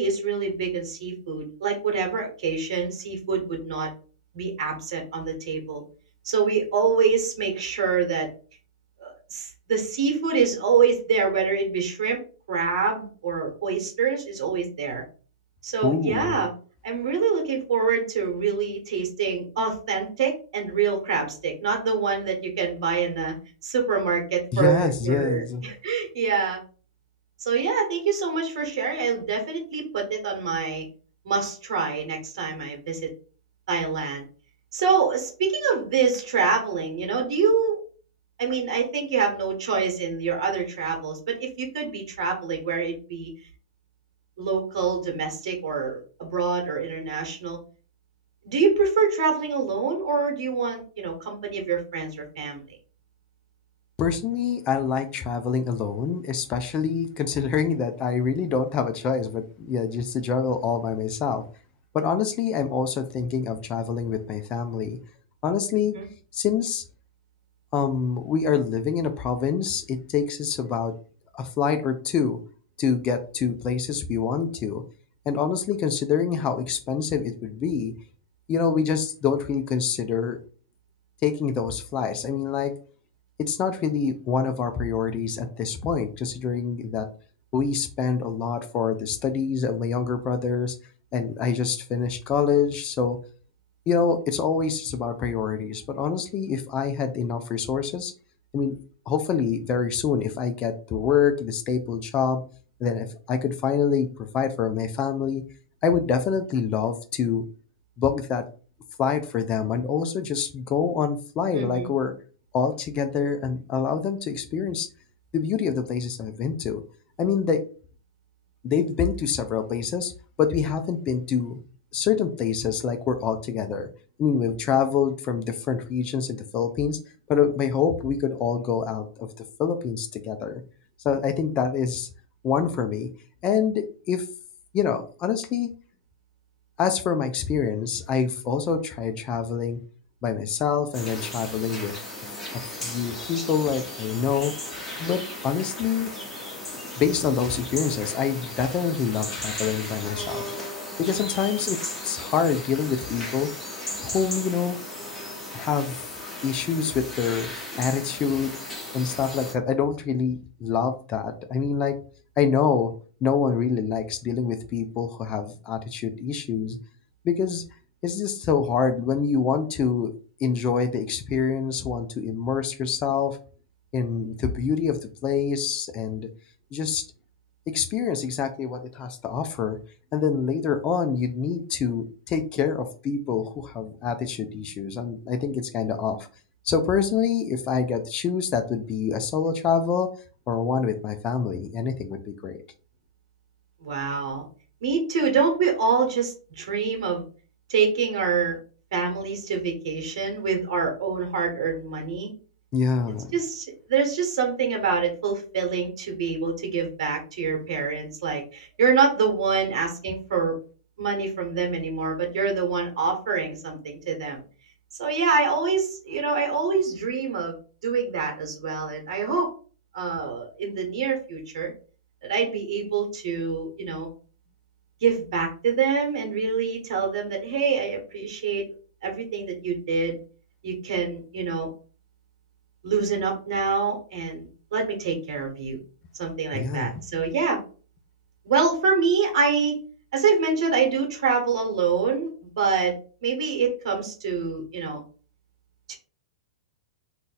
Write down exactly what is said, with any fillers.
is really big on seafood. Like whatever occasion, seafood would not be absent on the table. So we always make sure that s- the seafood is always there, whether it be shrimp, crab, or oysters, is always there. So Ooh. yeah, I'm really looking forward to really tasting authentic and real crab stick, not the one that you can buy in a supermarket for Yes, your yes. yeah. So yeah, thank you so much for sharing. I'll definitely put it on my must try next time I visit Thailand. So speaking of this traveling, you know, do you I mean, I think you have no choice in your other travels, but if you could be traveling, where it be local, domestic, or abroad or international, do you prefer traveling alone or do you want, you know, company of your friends or family? Personally, I like traveling alone, especially considering that I really don't have a choice, but yeah, just to travel all by myself. But honestly, I'm also thinking of traveling with my family. Honestly, Mhm. since um, we are living in a province, it takes us about a flight or two to get to places we want to. And honestly, considering how expensive it would be, you know, we just don't really consider taking those flights. I mean, like, it's not really one of our priorities at this point, considering that we spend a lot for the studies of my younger brothers, and I just finished college. So, you know, it's always just about priorities. But honestly, if I had enough resources, I mean, hopefully very soon, if I get to work, the stable job, then if I could finally provide for my family, I would definitely love to book that flight for them and also just go on flight like Mhm. we're all together and allow them to experience the beauty of the places I've been to. I mean, they they've been to several places, but we haven't been to certain places like we're all together. I mean, we've traveled from different regions in the Philippines, but uh, my hope we could all go out of the Philippines together. So I think that is one for me. And if, you know, honestly, as for my experience, I've also tried traveling by myself and then traveling with a f- a few people like I know. But honestly, based on those experiences, I definitely love traveling by myself because sometimes it's hard dealing with people whom, you know, have issues with their attitude and stuff like that. I don't really love that. I mean, like, I know no one really likes dealing with people who have attitude issues because it's just so hard when you want to enjoy the experience, want to immerse yourself in the beauty of the place and just experience exactly what it has to offer. And then later on, you need to take care of people who have attitude issues. And I think it's kind of off. So, personally, if I get to choose, that would be a solo travel or one with my family. Anything would be great. Wow. Me too. Don't we all just dream of taking our families to vacation with our own hard-earned money? It's Yeah. just there's just something about it fulfilling to be able to give back to your parents. Like you're not the one asking for money from them anymore, but you're the one offering something to them. So yeah, I always, you know, I always dream of doing that as well, and I hope uh in the near future that I'd be able to, you know, give back to them and really tell them that hey, I appreciate everything that you did. You can, you know, loosen up now and let me take care of you, something like that. Yeah. So yeah, well, for me, I, as I've mentioned, I do travel alone, but maybe it comes to, you know,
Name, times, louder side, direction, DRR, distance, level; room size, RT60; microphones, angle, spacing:
voice 1, 0.0-3.9 4.3-5.8 6.2-8.3 9.0-12.2 12.5-15.0 15.6-16.5 16.8-23.3 23.6-26.6 27.4-30.9 31.2-33.1 33.7-34.3 34.7-37.8 38.4-43.3 44.4-47.6 48.4-52.6 65.9-66.1 111.5-111.9 193.8-194.5 194.8-197.2 197.7-198.6 198.9-202.3 203.3-210.5 211.0-214.4 215.0-217.5 217.8-219.5 219.9-221.7 222.2-224.1 225.0-228.7 229.0-230.2 230.6-231.7 232.8-235.8 236.2-237.6 238.4-239.8 240.1-242.9 243.2-245.0 245.9-246.0, right 5 dB, 70° right, 3 dB, 1.2 m, -25 dB
voice 2, 15.8-16.4 24.5-25.6 54.0-61.4 61.9-65.0 65.4-65.9 66.3-66.8 67.7-71.0 71.3-72.4 72.8-74.8 75.3-77.9 78.5-80.4 81.2-82.7 83.4-87.1 87.5-90.7 91.1-93.2 93.9-98.1 98.5-98.8 99.1-102.4 102.8-104.1 104.3-105.4 105.8-107.4 108.0-108.4 109.0-112.1 112.5-114.9 115.3-116.8 117.2-117.6 118.6-120.1 120.4-121.6 121.9-123.9 124.2-127.0 127.3-129.3 129.6-130.6 131.0-132.1 132.4-133.1 133.4-134.3 134.7-135.7 136.8-139.8 140.2-141.9 142.6-144.5 145.0-146.1 147.0-150.4 151.0-151.8 152.0-153.5 153.9-154.8 155.5-156.0 156.4-158.6 158.9-162.0 162.4-162.9 163.2-166.8 167.2-167.6 168.0-170.1 170.4-173.4 173.9-176.3 176.7-177.0 177.7-179.8 180.1-186.2 186.6-190.1 190.5-192.6 202.7-203.3 236.5-236.9, left 7 dB, 30° left, 8 dB, 0.4 m, -26 dB
sound 1, 140.9-159.5, left 1 dB, 5° left, 1.3 m, -36 dB
2.6 x 2.5 x 3.8 m, 0.38 s
hypercardioid pair, 130°, 3 cm